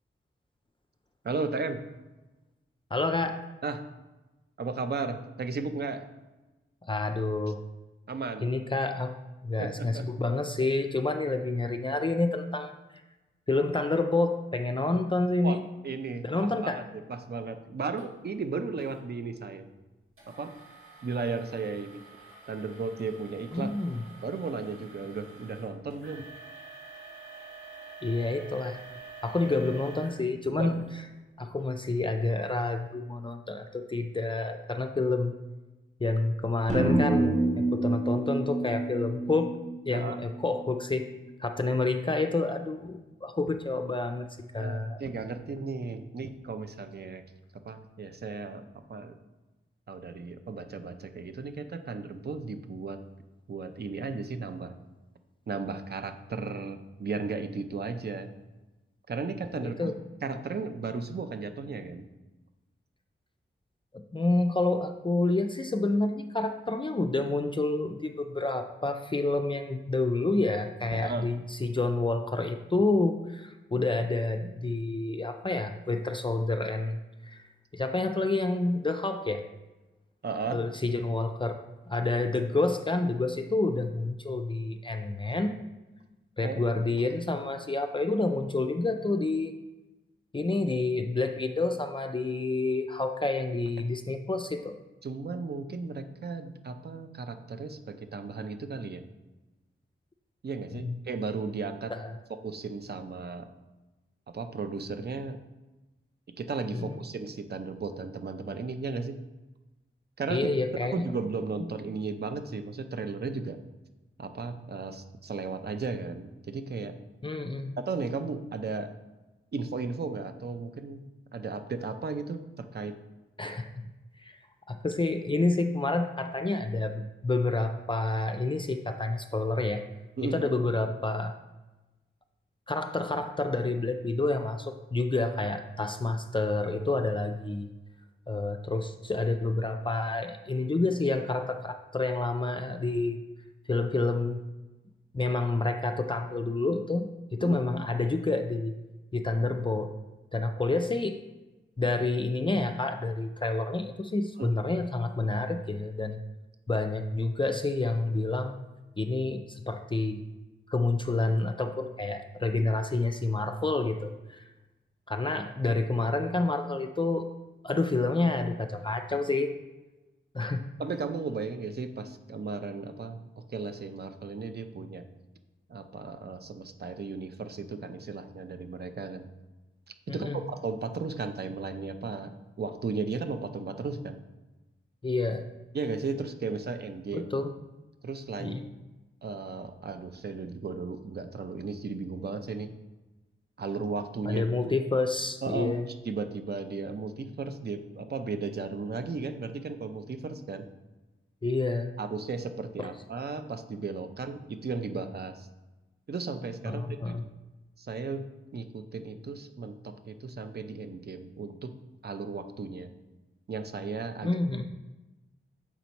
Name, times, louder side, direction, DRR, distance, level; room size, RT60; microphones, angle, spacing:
voice 1, 1.2-1.8 3.6-3.9 4.6-6.1 8.1-8.5 9.6-10.0 15.4-19.7 20.3-20.5 21.0-22.0 22.5-23.7 24.2-26.2 30.6-30.8 39.9-40.2 44.6-47.2 47.6-48.6 48.9-49.1 49.9-53.0 53.5-54.8 55.5-58.3 59.1-59.9 60.2-62.1 70.9-71.3 80.2-80.6 86.4-86.5 86.9-87.0 95.0-99.0 100.4-101.9 102.3-103.5 104.3-105.4 106.4-109.2 110.2-110.5 110.8-113.6 114.2-116.9 117.8-118.9 119.5-121.0 121.3-123.0 130.2-130.5 147.4-147.6 154.4-154.5 170.8-175.0 175.7-179.3 180.1-182.3 182.6-184.2 185.7-187.3 188.0-188.6 189.2-192.7 193.6-194.7 195.4-195.8 196.0-200.7 202.0-205.5 206.1-207.1 207.8-208.2 208.5-211.7 212.0-212.9 213.5-214.3, right 4 dB, 50° right, 9 dB, 0.6 m, -35 dB
voice 2, 2.9-3.4 6.8-7.6 8.4-9.2 9.4-12.7 13.5-15.6 16.2-16.8 23.5-24.0 28.0-28.8 29.2-30.8 31.4-35.3 36.0-39.6 39.9-41.1 41.4-44.3 44.5-45.0 59.6-60.0 63.9-77.4 77.7-79.5 80.5-85.6 86.4-89.5 90.3-94.8 100.8-101.0 101.9-102.1 106.7-107.0 110.3-111.1 117.2-117.7 123.4-123.8 124.2-124.4 124.7-129.9 130.3-131.4 132.7-137.7 138.3-143.2 143.7-144.4 145.1-148.7 149.1-150.0 150.3-151.2 151.8-156.2 156.7-158.6 159.0-160.2 160.7-164.4 165.1-167.3 167.6-169.5 170.3-170.6 180.1-180.4 185.0-185.5 187.1-187.5 188.4-188.6 194.3-195.9 201.4-201.9 202.8-202.9 206.7-207.2 214.2-214.6, left 2 dB, 25° left, 7 dB, 0.4 m, -29 dB
sound 1, 18.0-18.1 18.8-19.0 20.2-31.0 31.6-31.7 32.3-32.4, right 4 dB, 85° right, 2.2 m, -48 dB
sound 2, 36.7-40.8, right 2 dB, 35° right, 0.9 m, -28 dB
5.9 x 4.0 x 4.5 m, 1.1 s
wide cardioid pair, 70°, 21 cm